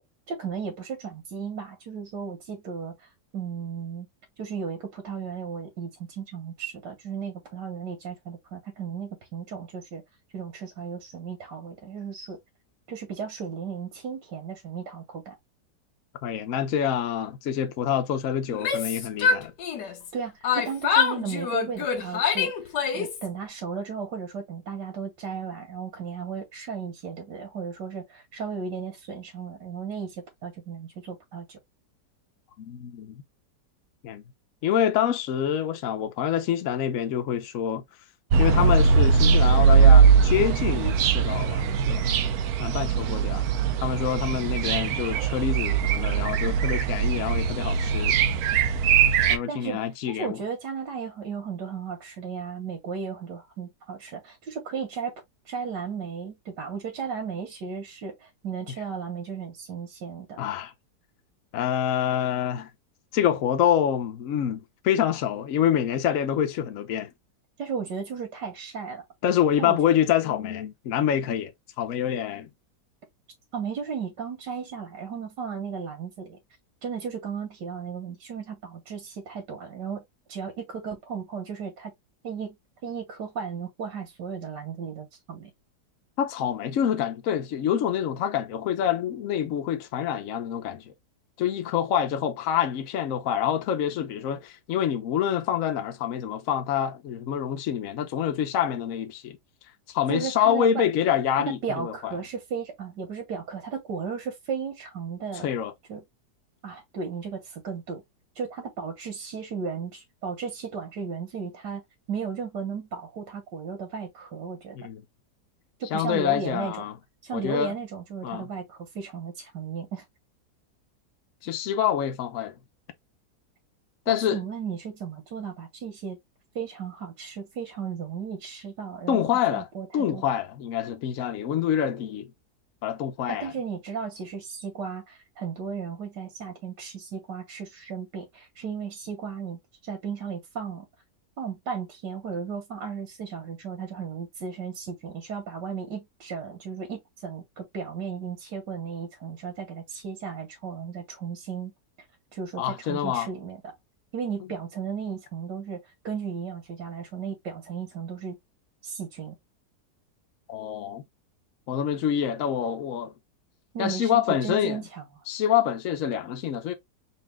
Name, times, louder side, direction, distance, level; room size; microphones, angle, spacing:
voice 1, 0.3-3.1 3.3-4.1 4.4-10.0 10.3-12.4 12.9-15.3 20.1-22.5 22.9-31.6 49.5-55.1 55.5-60.4 67.6-69.0 69.6-69.8 73.5-76.4 76.8-80.0 80.3-81.9 82.2-82.6 82.8-85.5 100.1-100.8 101.4-105.5 105.9-106.0 106.6-108.0 108.4-111.8 112.1-114.8 115.8-116.8 117.2-120.0 124.1-126.2 126.6-129.2 129.5-130.2 133.3-140.9 141.4-151.7 152.3-153.8 154.1-158.4 158.8-159.4 163.7-165.0, right 6 dB, 90° right, 1.8 m, -35 dB
voice 2, 16.2-19.5 32.6-33.1 34.0-34.2 34.6-37.8 38.4-42.1 42.6-43.5 43.8-48.2 49.0-50.4 60.4-60.7 61.5-62.7 63.1-67.1 69.2-71.5 71.8-72.5 86.2-90.9 91.4-99.4 99.9-102.1 105.4-105.7 114.7-115.0 115.9-116.9 117.3-117.7 118.2-118.5 121.4-122.5 124.1-124.4 129.1-129.6 129.9-132.3 132.8-133.5 152.6-153.3 160.5-161.0 161.7-163.1 163.8-164.8 165.3-166.7, left 9 dB, 65° left, 0.9 m, -26 dB
Yell, 18.5-20.1 20.4-23.3, left 6 dB, 80° left, 1.6 m, -25 dB
Midday ambiance in a residential development, 38.3-49.4, right 6 dB, 70° right, 1.0 m, -20 dB
4.1 x 2.5 x 3.5 m
omnidirectional pair, 1.8 m